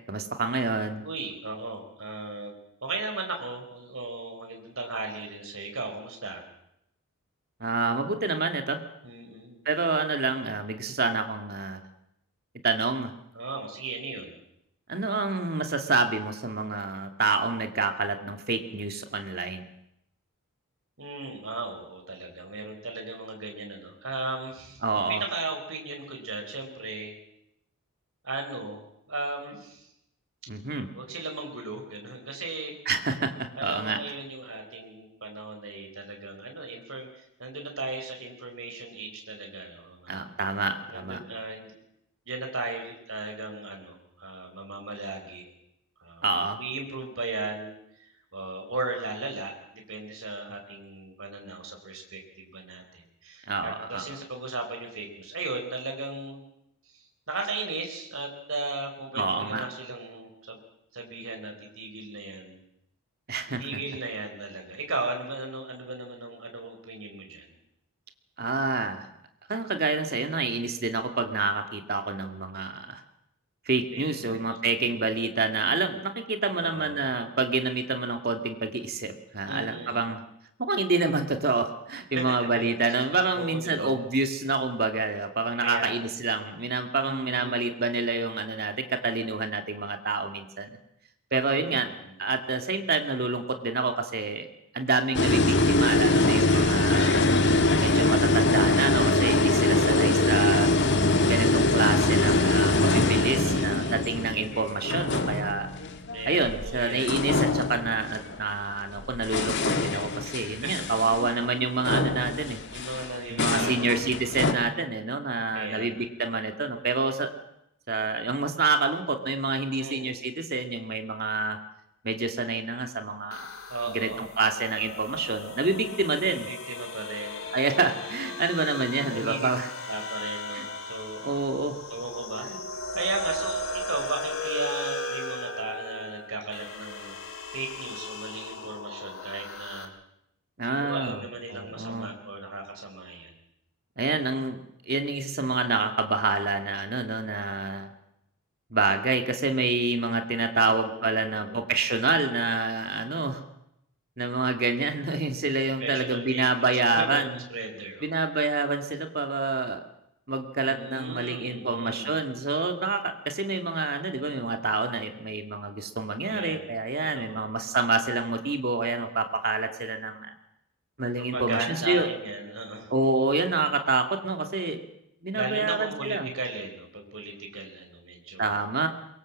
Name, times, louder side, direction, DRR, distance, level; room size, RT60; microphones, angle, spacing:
voice 1, 0.1-1.0 7.6-8.8 9.7-11.8 12.6-13.1 14.9-19.7 24.8-25.2 30.5-30.9 32.9-34.0 40.1-41.2 46.2-46.6 53.5-54.0 59.1-59.6 63.3-63.6 68.4-69.1 69.5-73.0 73.7-80.2 80.6-90.7 91.3-91.9 92.2-94.5 94.7-97.2 97.8-100.7 101.2-105.7 106.3-112.6 113.3-117.3 117.9-121.6 122.0-123.5 123.9-126.5 127.5-129.7 130.6-130.7 131.2-131.8 132.4-132.6 140.6-141.2 141.5-142.1 144.0-144.6 144.9-147.9 148.7-153.4 154.2-157.4 158.0-159.8 160.3-170.3 171.0-172.1 172.9-174.8 175.2-176.3 178.4-178.9, right 3 dB, 45° right, 7 dB, 2.3 m, -27 dB
voice 2, 1.0-2.5 2.8-6.4 9.0-9.7 13.3-14.4 21.0-27.1 28.2-29.9 30.9-32.7 33.6-40.2 40.8-41.7 42.3-45.5 46.0-46.3 46.6-56.4 56.9-57.0 57.3-60.6 60.9-62.6 63.6-67.6 73.9-75.1 76.6-77.0 79.5-80.1 82.1-82.3 83.3-83.9 85.6-86.0 87.0-87.7 91.3-92.4 96.4-96.9 99.6-100.2 103.5-104.1 106.1-107.2 110.6-111.2 112.7-114.2 115.5-116.1 119.8-120.1 123.7-124.2 126.2-127.4 127.7-128.0 129.1-129.5 129.9-131.2 131.9-137.2 137.5-139.9 140.6-143.4 150.7-151.6 155.8-158.1 160.7-162.2 166.3-166.7 167.1-167.4 171.3-172.9 175.3-178.6, right 3 dB, 60° right, 3 dB, 4.9 m, -36 dB
sound 1, 95.1-106.7 107.0-108.4 109.0-114.5, left 2 dB, 50° left, 1.8 m, -24 dB
sound 2, 123.3-139.9, left 2 dB, 65° left, 3.0 m, -37 dB
23.0 x 22.5 x 7.5 m, 0.77 s
head